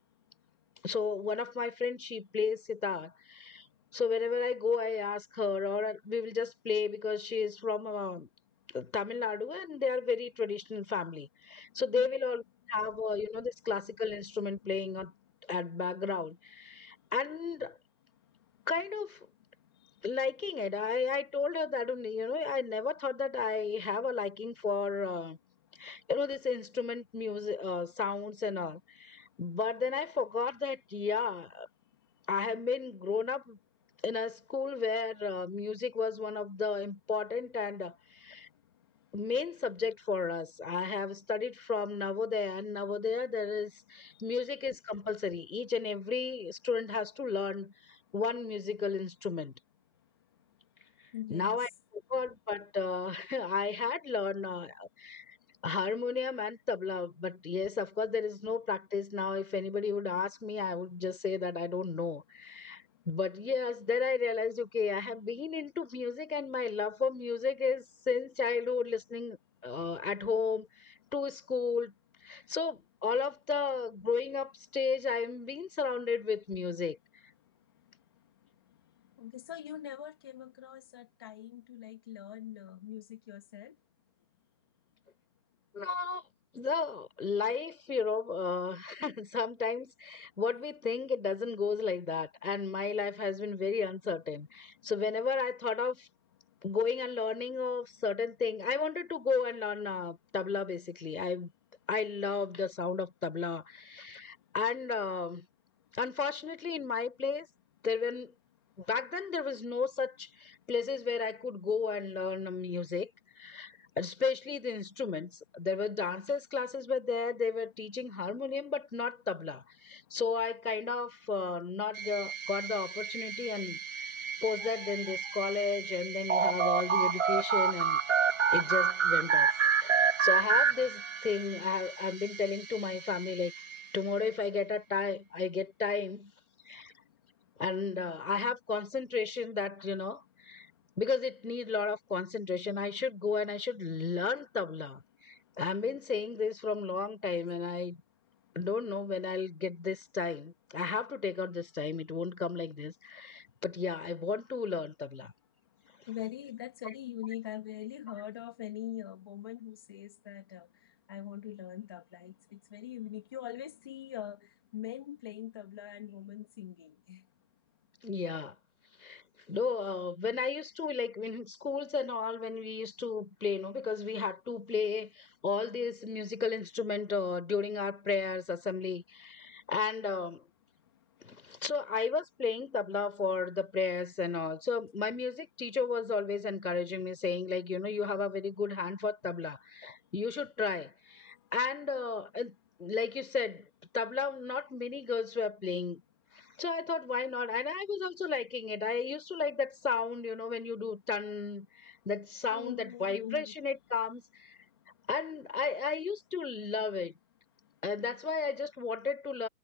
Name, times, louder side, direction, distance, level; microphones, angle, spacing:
voice 1, 0.8-3.6 3.9-8.3 8.7-12.4 12.7-15.1 15.5-17.8 18.7-19.2 20.0-25.4 25.8-31.7 32.3-33.6 34.0-38.5 39.1-47.7 48.1-49.5 51.3-51.7 52.1-55.3 55.6-71.9 72.2-77.0 85.7-86.2 86.5-96.1 96.6-101.5 101.9-105.5 105.9-107.5 107.8-108.4 108.8-113.1 113.4-128.0 128.5-133.5 133.9-136.3 136.7-136.9 137.6-140.7 141.0-148.0 148.5-155.3 168.0-168.5 169.0-169.2 169.5-180.4 181.2-193.7 193.9-196.0 196.3-204.6 205.1-207.1 207.8-209.5, left 5 dB, 80° left, 4.7 m, -33 dB
voice 2, 11.9-12.2 51.1-51.6 79.2-83.7 124.6-125.4 156.1-160.7 161.1-162.3 162.7-164.4 164.7-167.2 202.5-203.5, left 13 dB, 15° left, 1.9 m, -42 dB
sound 1, 121.9-134.8, right 7 dB, 80° right, 7.4 m, -41 dB
sound 2, 126.3-131.4, right 6 dB, 60° right, 1.2 m, -26 dB
hypercardioid pair, 180°, 42 cm